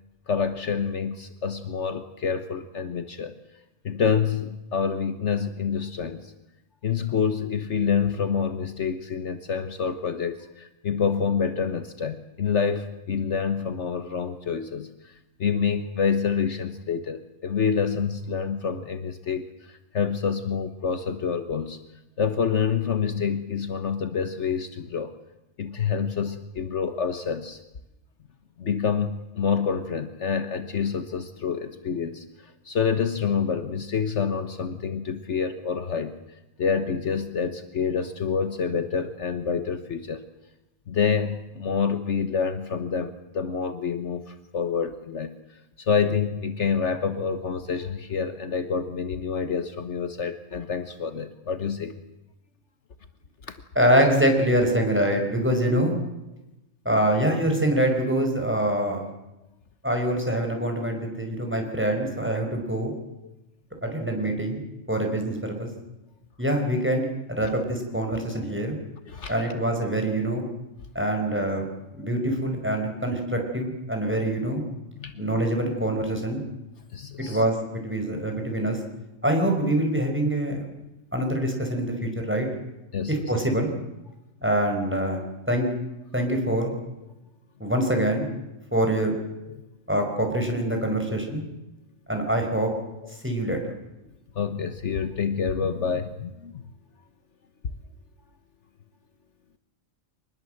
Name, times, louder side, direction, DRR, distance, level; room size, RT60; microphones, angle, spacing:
voice 1, 0.3-3.3 3.8-6.3 6.8-15.1 15.4-21.8 22.2-25.1 25.6-27.6 28.6-36.2 36.6-40.2 40.9-45.3 45.8-52.0 53.5-53.6 63.2-63.3 69.1-69.4 74.9-75.4 76.9-77.4 82.9-83.2 89.5-89.6 94.3-96.6, left 6 dB, 60° left, 10 dB, 1.4 m, -27 dB
voice 2, 53.7-55.9 56.8-59.1 59.8-62.9 63.8-64.6 64.9-65.7 66.4-67.1 67.4-68.8 69.3-70.5 70.9-71.6 71.9-74.6 75.2-76.4 77.3-78.8 79.2-80.6 81.1-82.5 83.1-83.7 84.4-85.7 86.1-86.7 87.6-88.3 88.7-89.1 89.9-91.4 92.1-92.7 93.1-93.6, right 1 dB, 10° right, 3 dB, 4.9 m, -24 dB
24.5 x 20.5 x 7.8 m, 0.95 s
omnidirectional pair, 1.3 m